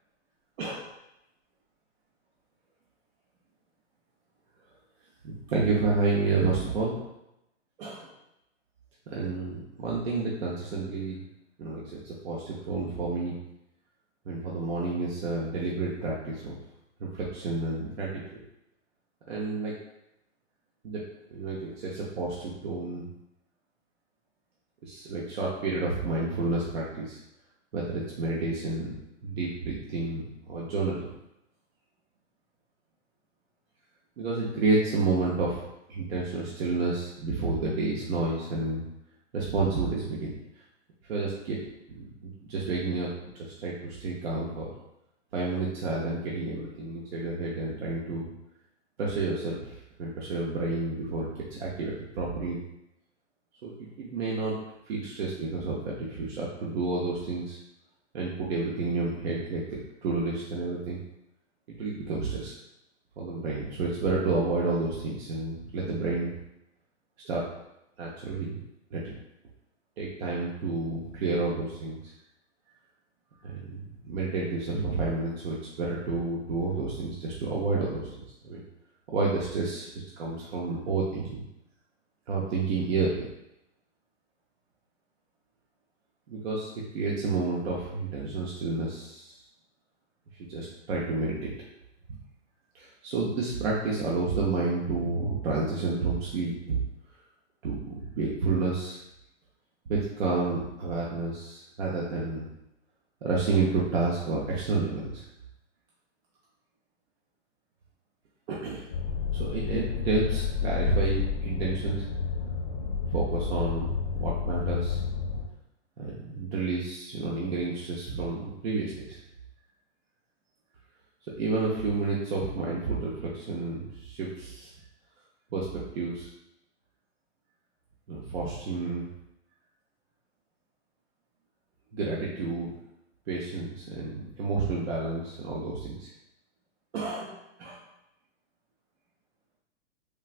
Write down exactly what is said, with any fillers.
Thank you for having me here, first of all. And one thing that consistently, you know, like it's a positive tone for me. I mean, for the morning is a deliberate practice of reflection and gratitude. And like that, you know, like it sets a positive tone. It's like short period of mindfulness practice, whether it's meditation, deep breathing, or journaling, because it creates a moment of intentional stillness before the day's noise and responsibilities begin. If I just get just waking up, just try to stay calm for five minutes rather than getting everything inside your head and trying to pressure yourself and pressure your brain before it gets activated properly. So it, it may not feel stressed because of that if you start to do all those things and put everything in your head like the to-do list and everything, it will become stress for the brain. So it's better to avoid all those things and let the brain start naturally. Let it take time to clear all those things and meditate yourself for five minutes. So it's better to do all those things just to avoid all those things. I mean, avoid the stress which comes from overthinking or thinking early, because it creates a moment of intentional stillness if you just try to meditate. So this practice allows the mind to transition from sleep to wakefulness with calm awareness rather than rushing into task or external events. So it, it helps clarify intentions, focus on what matters, and release you know lingering stress from previous days. So even a few minutes of mindful reflection shifts perspectives, you know, fostering gratitude, patience, and emotional balance, and all those things.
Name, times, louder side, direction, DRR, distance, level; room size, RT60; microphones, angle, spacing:
voice 1, 5.2-7.0 7.8-8.1 9.1-11.2 11.6-13.3 14.3-16.6 17.0-18.2 19.3-19.8 20.8-23.1 24.8-27.2 27.7-29.0 29.2-31.1 34.2-35.6 35.9-38.8 39.3-40.3 41.1-41.6 42.0-43.1 43.4-44.7 45.3-48.3 49.0-52.6 53.6-54.6 54.9-57.6 58.1-59.7 60.0-61.0 61.8-62.5 63.2-66.4 67.2-67.5 68.0-68.6 68.9-69.1 70.0-72.1 73.4-78.1 78.4-78.6 79.1-79.9 80.2-81.4 82.3-83.3 86.3-89.4 90.5-91.5 92.1-92.2 92.7-96.8 97.6-99.0 99.9-102.5 103.2-105.2 108.5-108.9 109.3-112.1 113.1-113.9 114.2-115.0 116.0-119.2 121.3-124.7 125.5-126.3 128.1-129.1 131.9-132.7 133.3-136.1 136.9-137.8, right 3 dB, 65° right, -4 dB, 0.6 m, -30 dB
sound 1, 108.9-115.4, left 6 dB, 50° left, 0.5 m, -30 dB
3.3 x 2.3 x 2.4 m, 0.86 s
hypercardioid pair, 155°, 35 cm